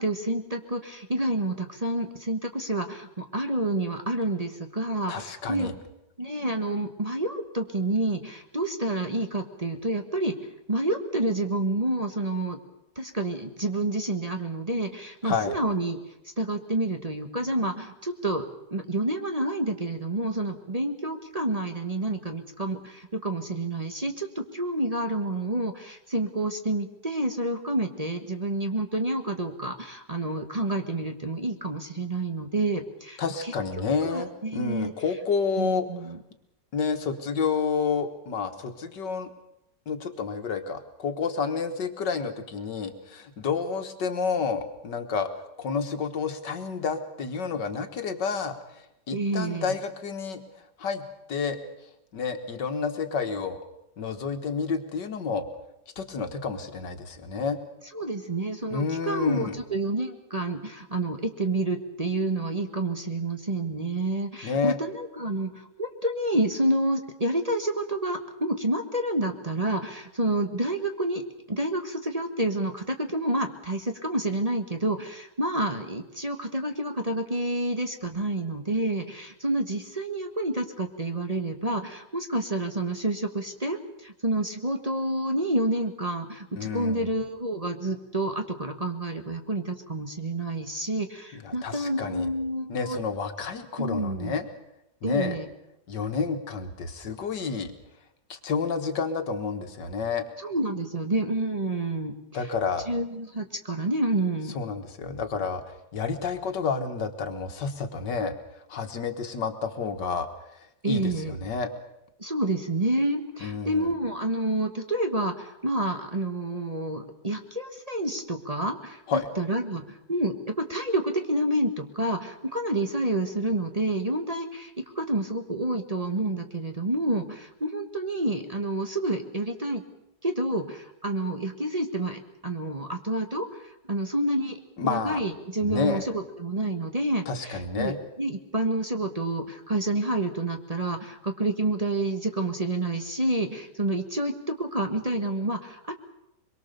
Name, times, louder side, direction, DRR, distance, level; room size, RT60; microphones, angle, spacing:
voice 1, 0.0-5.7 6.2-10.3 10.7-12.6 12.9-16.0 16.4-33.5 34.0-34.9 35.6-36.2 49.1-49.7 57.9-93.0 93.8-94.4 95.0-95.5 100.4-102.4 102.9-104.6 110.8-111.4 112.2-129.8 130.2-145.9, right 1 dB, 25° right, 5 dB, 1.4 m, -29 dB
voice 2, 5.1-5.7 15.2-15.6 33.2-35.9 36.7-39.3 39.9-45.3 45.6-48.6 49.1-50.4 50.8-51.0 51.3-51.6 52.1-53.6 54.0-55.5 56.0-57.6 58.7-59.6 64.4-64.8 86.5-87.1 91.3-92.3 92.7-94.5 95.0-95.4 95.9-97.7 98.3-100.2 102.3-102.9 104.5-105.6 105.9-108.4 108.7-110.3 110.8-111.7 113.4-113.9 119.1-119.3 134.8-135.2 135.7-136.0 137.3-138.0, left 5 dB, 75° left, 7 dB, 2.2 m, -29 dB
24.0 x 22.5 x 6.8 m, 0.85 s
omnidirectional pair, 1.9 m